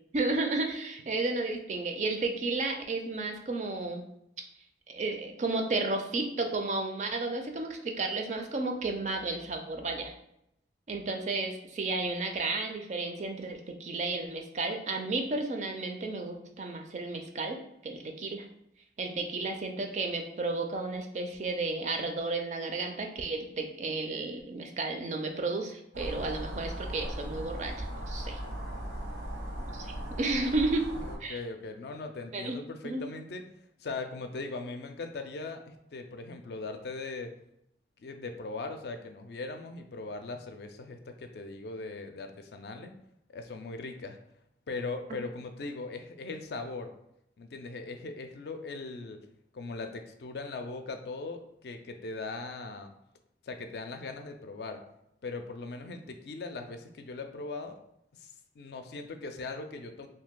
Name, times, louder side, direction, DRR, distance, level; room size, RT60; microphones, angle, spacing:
voice 1, 0.1-4.0 4.9-10.1 10.9-18.4 19.0-28.4 29.7-30.9 31.2-31.4 32.3-32.6 32.8-33.0 45.1-45.2, right 3 dB, 40° right, 4 dB, 0.4 m, -32 dB
sound 1, 25.9-31.1, right 1 dB, 90° right, 1.0 m, -38 dB
voice 2, 31.0-33.4 33.8-37.3 38.0-42.9 43.3-44.2 44.7-46.9 47.4-49.2 49.5-52.9 53.4-54.8 55.2-57.8 58.1-60.1, left 3 dB, 60° left, 6 dB, 0.4 m, -39 dB
2.7 x 2.5 x 3.7 m, 0.78 s
head